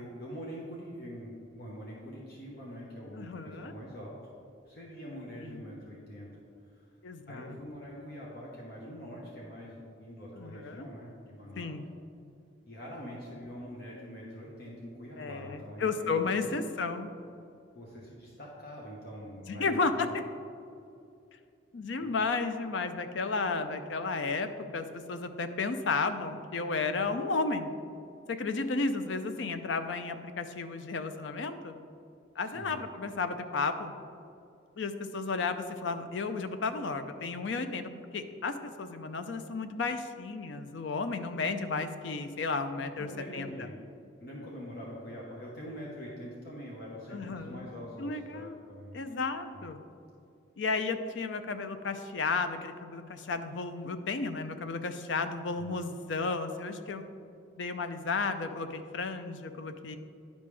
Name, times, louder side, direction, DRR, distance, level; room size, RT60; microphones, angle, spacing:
voice 1, 0.0-4.2 4.7-6.3 6.7-6.9 7.3-11.7 12.6-16.3 17.7-20.1 22.0-22.1 32.5-32.8 43.0-43.8 44.2-49.0 49.5-49.7 55.6-55.7, equal, 55° left, -4 dB, 1.1 m, -44 dB
voice 2, 3.1-3.7 5.4-5.6 7.0-7.6 10.3-10.9 11.6-11.8 15.2-17.1 19.5-20.1 21.7-27.7 28.3-31.8 32.4-33.9 34.8-43.7 47.1-47.7 48.0-48.6 48.9-49.8 50.6-57.0 57.6-60.0, left 4 dB, 70° left, 9 dB, 0.5 m, -33 dB
10.0 x 5.3 x 3.3 m, 2.5 s
head